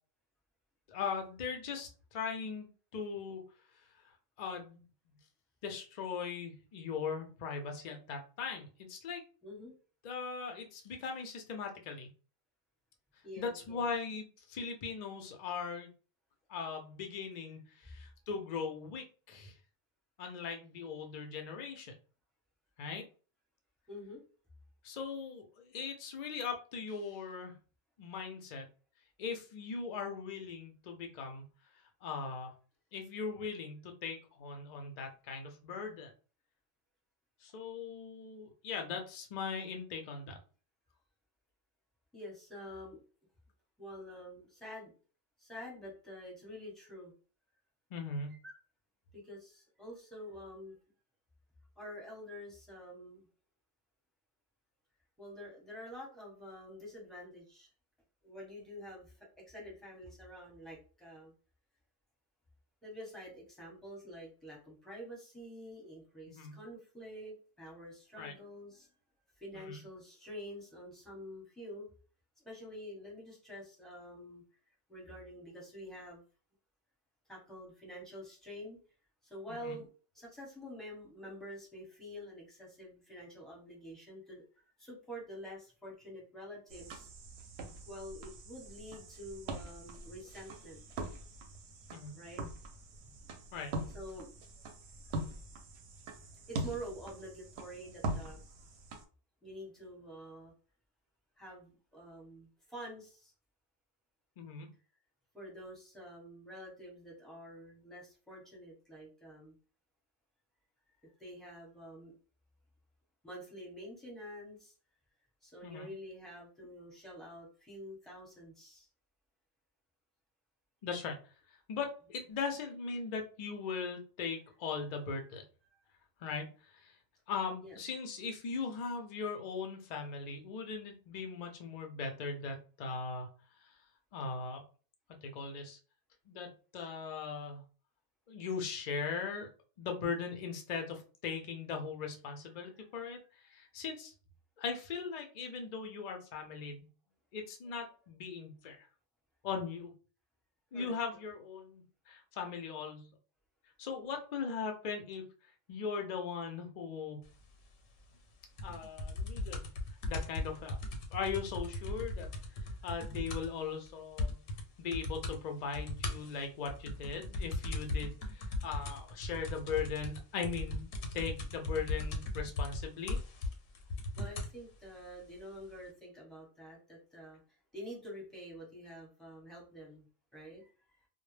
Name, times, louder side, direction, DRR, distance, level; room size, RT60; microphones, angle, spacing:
voice 1, 0.9-3.4 4.4-4.8 5.6-9.2 10.0-12.1 13.4-15.9 16.5-19.5 20.2-21.9 22.8-23.0 24.8-27.6 28.0-28.7 29.2-31.5 32.0-32.5 32.9-36.1 37.4-40.4 47.9-48.4 66.3-66.6 68.2-68.3 69.5-69.8 79.5-79.8 91.9-92.2 93.5-93.7 104.4-104.7 115.6-115.9 120.8-121.2 121.7-125.4 126.2-127.0 127.3-133.3 133.6-133.7 134.1-134.6 135.2-135.8 136.3-137.6 138.3-139.5 139.8-143.2 143.5-144.1 144.6-146.9 147.3-148.9 149.4-149.9 150.7-153.1 153.8-157.3 158.6-159.7 160.1-160.8 161.1-162.3 162.8-164.4 164.8-173.2, left 5 dB, 55° left, 3 dB, 0.4 m, -39 dB
voice 2, 9.4-9.7 13.2-13.9 23.9-24.2 42.1-43.0 43.8-44.9 45.4-47.1 48.4-48.6 49.1-50.8 51.8-53.3 55.2-57.7 58.2-61.3 62.8-68.9 69.4-71.9 72.4-74.4 74.9-76.2 77.3-78.8 79.2-79.9 80.1-84.4 84.8-87.1 87.9-90.8 92.2-92.4 93.0-93.3 93.9-94.3 96.5-98.4 99.4-100.5 101.4-103.3 105.3-109.5 111.0-112.1 113.2-114.7 115.4-118.9 125.2-125.3 127.6-127.8 150.7-151.3 162.5-162.9 174.2-181.0, equal, ahead, -3 dB, 0.8 m, -48 dB
sound 1, 86.7-99.0, right 2 dB, 65° right, 0.7 m, -43 dB
sound 2, 158.6-163.6 163.9-164.0 164.2-164.6 164.9-165.4 165.7-174.6 175.4-175.5, left 2 dB, 90° left, 1.0 m, -38 dB
2.1 x 2.1 x 3.1 m, 0.37 s
omnidirectional pair, 1.3 m